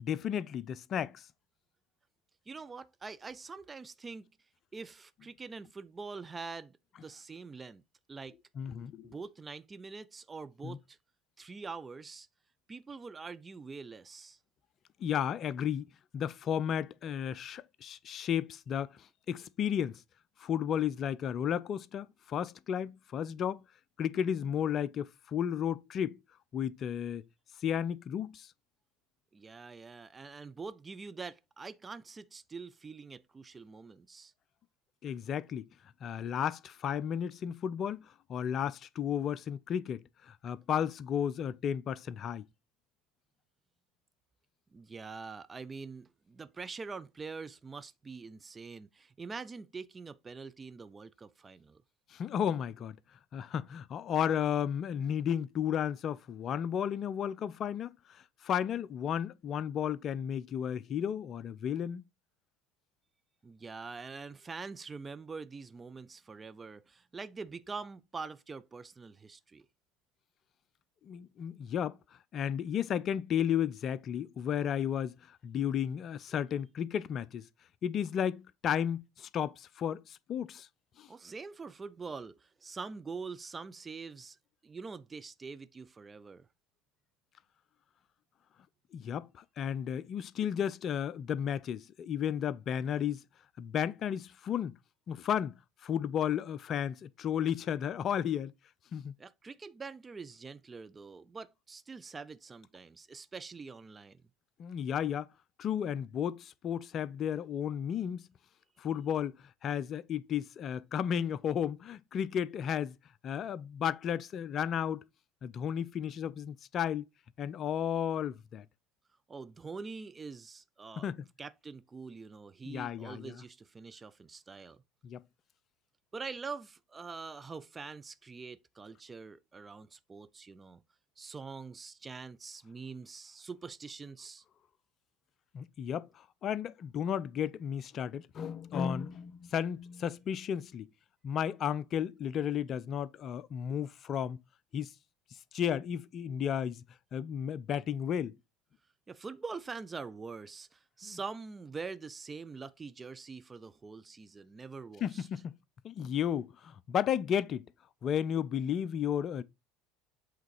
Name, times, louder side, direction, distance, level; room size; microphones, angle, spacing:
voice 1, 0.0-1.2 8.6-9.1 10.6-10.8 15.0-15.9 16.1-18.9 19.3-20.0 20.4-23.6 24.0-26.2 26.5-27.2 27.6-28.5 35.0-35.7 36.0-38.0 38.3-42.4 52.1-52.9 53.3-57.9 58.4-62.0 71.1-72.0 72.3-77.5 77.8-80.7 81.0-81.1 88.9-93.2 93.6-94.7 95.1-98.5 98.9-99.1 104.6-105.3 105.6-108.3 108.8-109.3 109.6-113.0 113.2-115.0 115.4-117.0 117.4-118.6 121.0-121.2 122.7-123.3 125.0-125.2 135.5-136.1 136.4-140.9 141.2-144.4 144.7-144.9 145.5-146.8 147.1-148.3 151.0-151.2 155.0-155.5 155.8-157.6 158.0-159.4, left 9 dB, 40° left, 0.5 m, -33 dB
voice 2, 2.5-4.3 4.7-7.8 8.1-8.4 9.0-11.0 11.4-12.3 12.7-14.4 29.3-34.3 44.7-51.8 63.4-69.7 81.1-84.4 84.6-86.5 99.2-104.2 119.3-121.1 121.4-124.8 126.1-130.8 131.2-134.4 149.1-155.3, right 4 dB, 20° right, 0.6 m, -44 dB
8.1 x 3.9 x 4.6 m
hypercardioid pair, 70°, 0 cm